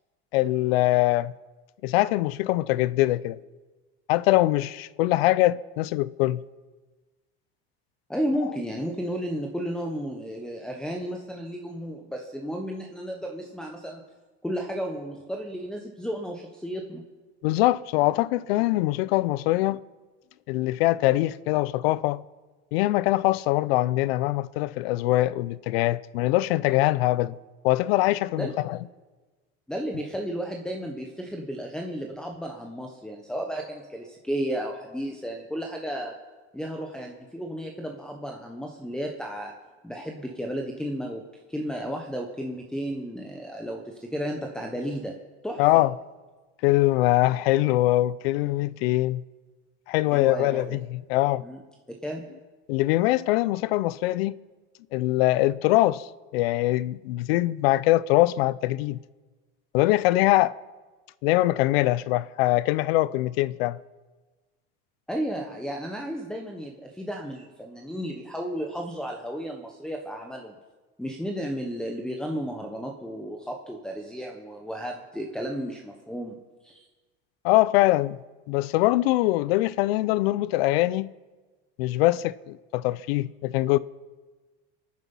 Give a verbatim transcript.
ال ساعات الموسيقى متجددة كده، حتى لو مش كل حاجة تناسب الكل. أيوه ممكن، يعني ممكن نقول إن كل نوع م أغاني مثلًا ليه جمهور، بس المهم إن إحنا نقدر نسمع مثلًا كل حاجة ونختار اللي يناسب ذوقنا وشخصيتنا. بالضبط، وأعتقد كمان إن الموسيقى المصرية اللي فيها تاريخ كده وثقافة ليها مكانة خاصة برضه عندنا مهما اختلف الأذواق والاتجاهات، ما نقدرش نتجاهلها أبدًا، وهتفضل عايشة في ده ال المجتمع. ده اللي بيخلّي الواحد دايمًا بيفتخر بالأغاني اللي بتعبّر عن مصر، يعني سواء بقى كانت كلاسيكية أو حديثة، يعني كل حاجة ليها روحها. يعني في أغنية كده بتعبّر عن مصر اللي هي بتاع باحبِّك يا بلدي كلمة وك كلمة واحدة وكلمتين، آه، لو تفتكرها أنت، بتاع داليدا، تحفة. آه، كلمة حلوة وكلمتين، حلوة يا حلوة يا بلدي. بلدي، آه. إمم، كان اللي بيميز كمان الموسيقى المصرية دي ال التراث، يعني بتجمع كده التراث مع التجديد، وده بيخلّيها دايمًا مكمّلة شبه كلمة حلوة وكلمتين فعلًا. أيوه، يعني أنا عايز دايمًا يبقى في دعم للفنانين اللي بيحاولوا يحافظوا على الهوية المصرية في أعمالهم، مش ندعم ال اللي بيغنوا مهرجانات وخبط وترزيع و وهبد، كلام مش مفهوم. آه فعلًا، بس برضه ده بيخلّينا نقدر نربط الأغاني مش بس ك كترفيه، لكن ج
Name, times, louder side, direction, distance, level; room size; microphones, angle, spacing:
voice 1, 0.3-1.3 1.8-3.4 4.1-6.4 17.4-19.8 20.5-22.2 22.7-27.3 27.6-28.8 45.6-45.9 46.6-49.2 49.9-51.4 52.7-54.4 54.9-56.1 56.3-59.0 59.7-60.5 61.2-63.8 77.4-78.2 78.5-81.1 81.8-83.8, left 17 dB, 85° left, 0.5 m, -23 dB
voice 2, 8.1-14.0 14.4-17.0 28.4-28.5 29.7-36.1 36.5-39.5 39.8-41.2 41.5-45.1 45.4-45.8 50.1-50.8 51.4-51.6 51.9-52.3 65.1-70.5 71.0-76.9, equal, ahead, 1.1 m, -33 dB
25.5 x 9.8 x 5.5 m
supercardioid pair, 135°, 30 cm